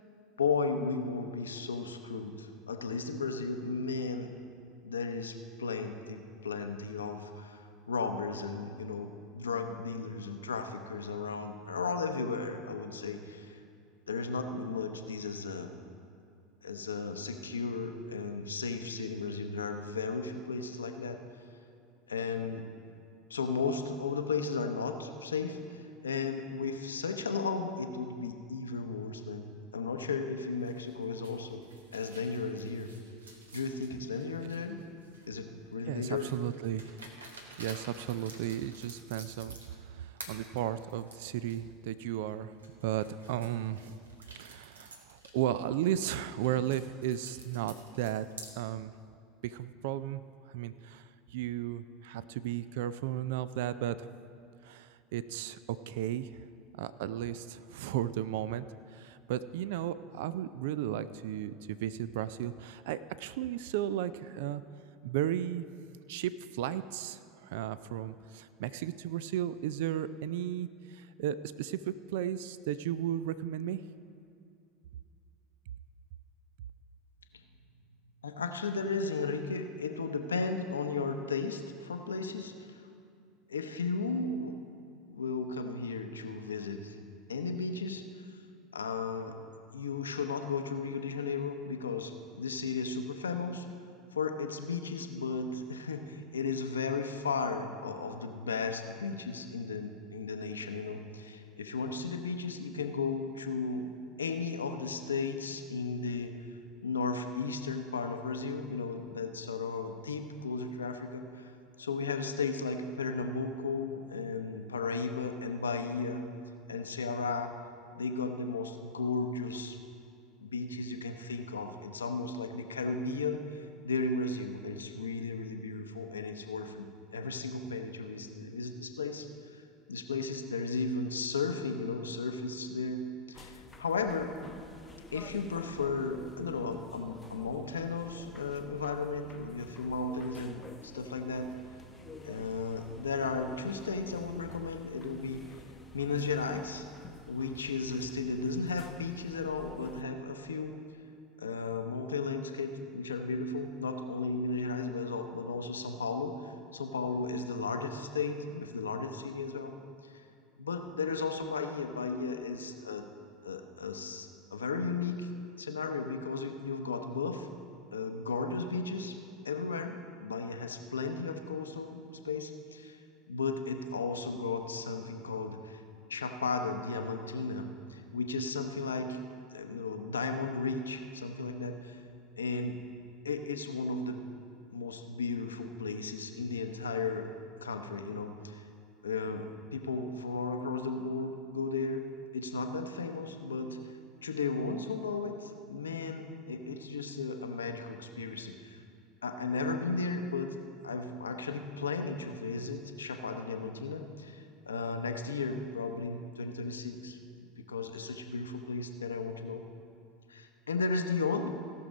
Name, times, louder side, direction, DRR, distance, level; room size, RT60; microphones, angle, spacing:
voice 1, 0.4-4.3 4.8-13.6 14.1-15.7 16.6-21.2 22.1-22.6 23.3-31.6 31.9-32.9 33.5-34.8 35.3-36.3 78.2-82.8 83.5-84.6 85.1-87.0 87.3-88.0 88.7-89.4 89.7-93.7 94.1-103.9 104.2-106.3 106.8-111.5 111.8-116.2 116.7-117.5 117.9-119.8 120.4-126.9 127.1-129.3 129.5-129.6 129.9-134.3 135.1-141.5 142.2-145.4 145.9-146.8 147.3-150.7 151.4-159.7 160.0-160.2 160.6-163.0 163.4-165.3 165.6-167.5 167.9-169.2 169.4-173.0 173.3-175.8 176.1-179.2 179.5-182.0 182.4-182.8 183.2-184.3 184.7-187.3 187.6-188.7 189.0-192.1 192.3-193.9 194.2-198.8 199.2-200.6 200.8-209.6 210.3-211.5, left 4 dB, 90° left, 7 dB, 0.7 m, -35 dB
sound 1, 30.6-35.4 36.1-39.9 40.2-41.6 42.1-42.2 42.6-48.5, right 2 dB, 90° right, 1.2 m, -51 dB
voice 2, 35.9-37.0 37.6-42.5 42.8-44.0 44.3-48.3 48.6-48.9 49.4-50.2 50.5-54.1 54.6-56.4 56.8-58.7 58.9-64.6 65.0-65.7 66.1-73.8, right 11 dB, 70° right, 15 dB, 0.3 m, -34 dB
sound 2, 133.3-150.0, left 2 dB, 20° left, 0.8 m, -52 dB
17.0 x 6.1 x 5.1 m, 2.4 s
hypercardioid pair, 80°, 0 cm